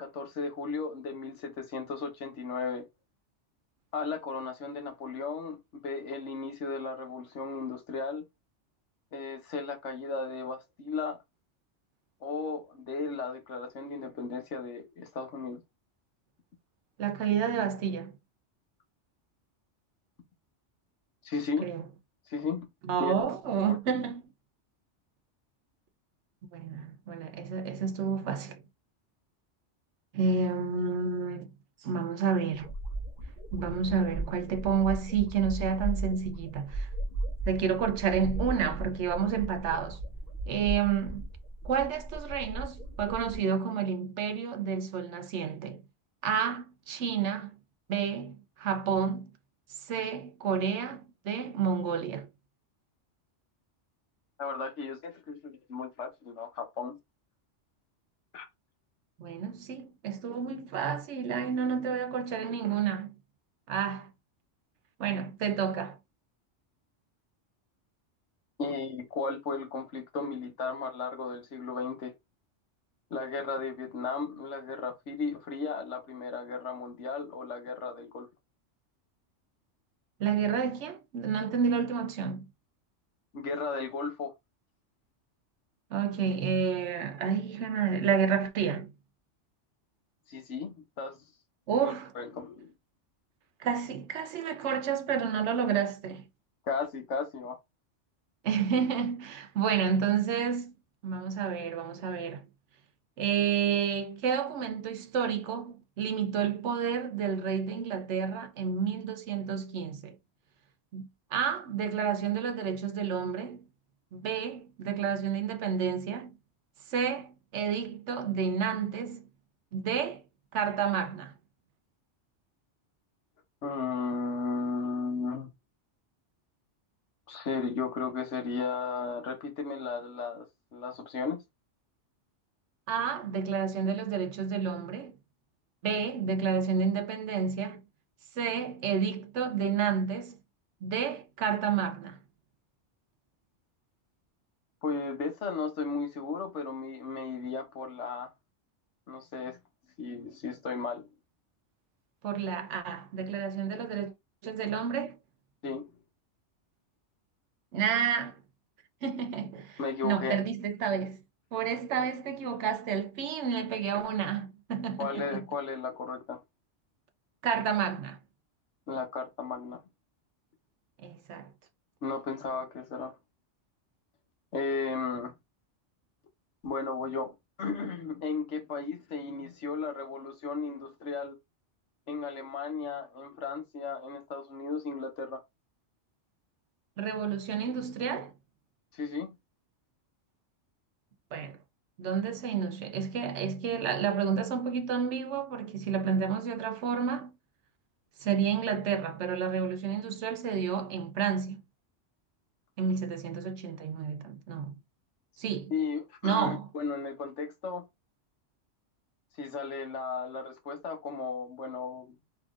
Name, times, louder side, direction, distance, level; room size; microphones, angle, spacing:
voice 1, 0.0-2.9 3.9-5.6 5.8-8.2 9.1-11.2 12.2-15.6 21.2-21.7 22.3-22.7 23.0-23.1 54.4-57.0 58.3-58.5 68.6-72.1 73.1-78.3 83.3-84.3 90.3-91.2 91.8-92.7 96.6-97.6 123.6-125.5 127.3-130.5 130.7-131.4 144.8-148.3 149.1-149.6 150.0-151.1 155.6-156.0 159.8-160.4 165.0-166.4 168.9-169.8 172.0-173.1 174.5-175.3 176.6-181.4 182.1-185.4 188.9-189.3 205.7-207.9 209.4-212.2, left 4 dB, 80° left, 1.2 m, -35 dB
voice 2, 17.0-18.1 21.6-21.8 22.9-24.2 26.5-28.6 30.1-31.5 31.8-32.7 33.5-36.9 37.5-40.0 40.5-41.3 41.6-45.8 46.2-47.5 47.9-49.3 49.9-52.3 59.2-63.2 63.7-64.1 65.0-66.0 80.2-82.5 85.9-88.9 91.7-92.1 93.6-96.2 98.4-100.7 101.0-102.4 103.2-110.2 110.9-113.7 114.1-116.3 116.9-119.3 119.7-120.2 120.5-121.3 132.9-135.1 135.8-137.8 138.4-140.4 140.8-142.2 152.2-154.1 154.4-155.2 157.7-158.4 159.0-161.2 161.5-165.4 167.4-168.2 171.0-171.5 187.0-188.3 191.3-191.6 192.0-197.3 198.2-201.6 202.8-204.8 205.4-205.7 206.2-206.7, right 7 dB, 75° right, 1.0 m, -30 dB
sound 1, 32.5-43.4, right 2 dB, 55° left, 1.3 m, -37 dB
3.7 x 2.8 x 2.4 m
omnidirectional pair, 1.2 m